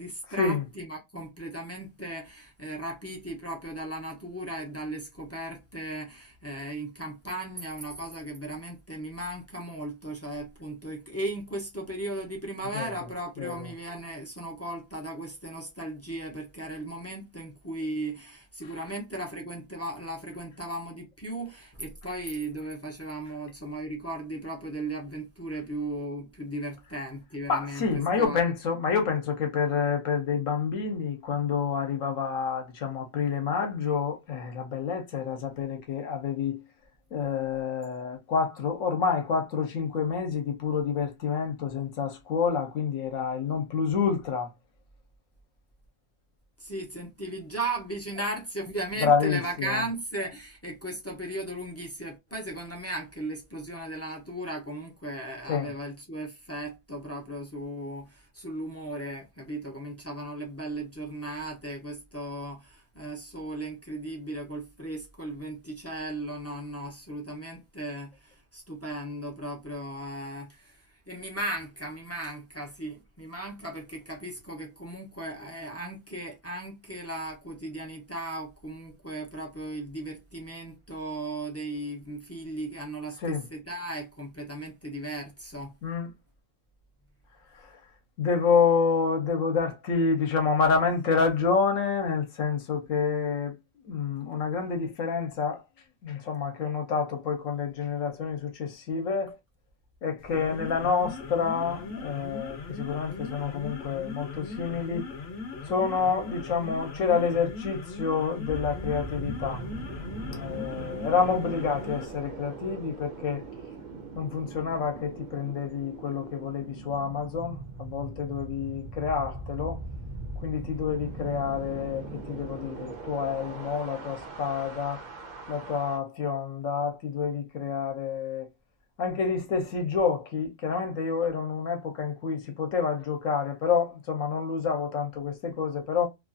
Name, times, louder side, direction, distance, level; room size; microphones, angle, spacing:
voice 1, 0.0-28.4 46.6-85.7, right 1 dB, 20° left, 0.4 m, -36 dB
voice 2, 27.5-36.6 37.1-44.5 49.0-49.8 55.5-55.7 83.2-83.4 85.8-86.1 87.6-87.7 88.2-93.5 93.8-95.6 96.0-99.3 100.0-105.1 105.7-109.6 110.3-113.4 114.1-119.8 120.4-125.0 125.5-128.5 129.0-136.1, left 6 dB, 75° left, 1.1 m, -28 dB
sound 1, 100.2-112.2, left 4 dB, 55° left, 1.0 m, -39 dB
sound 2, 108.4-126.0, right 3 dB, 45° right, 0.6 m, -40 dB
3.0 x 2.3 x 2.5 m
omnidirectional pair, 1.4 m